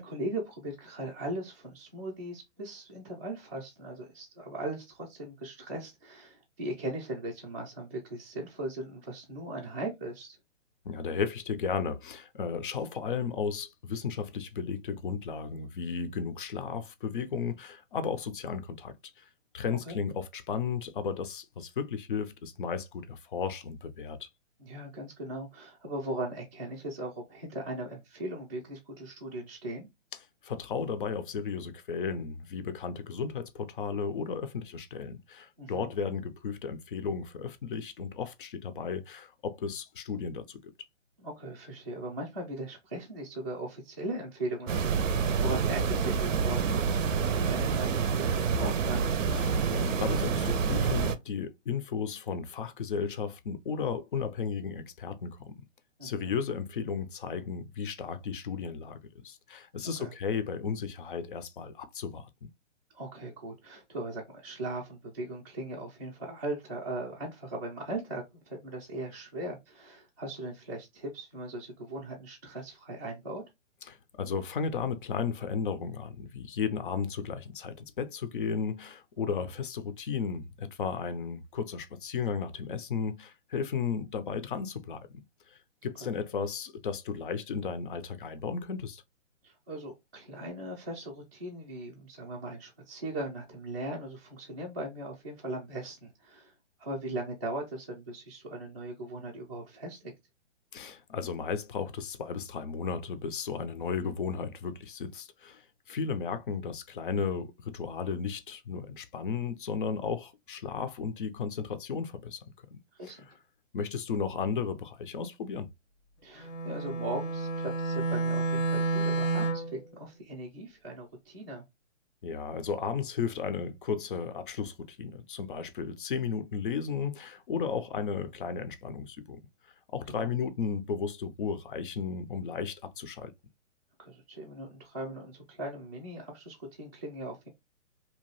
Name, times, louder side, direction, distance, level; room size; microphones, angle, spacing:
voice 1, 0.0-10.4 19.9-20.0 24.6-29.9 35.6-35.9 41.2-49.1 56.0-56.3 60.0-60.1 62.9-73.4 79.2-79.5 86.0-86.1 89.4-96.5 96.8-100.1 113.0-113.3 116.2-121.6 130.1-130.3 134.0-137.5, right 1 dB, 20° right, 0.4 m, -39 dB
voice 2, 10.8-19.2 19.5-24.3 30.4-40.6 49.3-55.5 56.0-59.0 59.2-62.3 73.9-85.1 85.5-89.0 100.7-105.6 105.9-112.8 113.0-113.1 113.7-115.7 122.2-129.4 129.9-133.3, left 6 dB, 45° left, 0.4 m, -34 dB
sound 1, 44.7-51.1, right 6 dB, 80° right, 0.6 m, -27 dB
Bowed string instrument, 116.4-119.8, right 3 dB, 90° left, 0.8 m, -30 dB
2.7 x 2.2 x 2.9 m
hypercardioid pair, 150°, 38 cm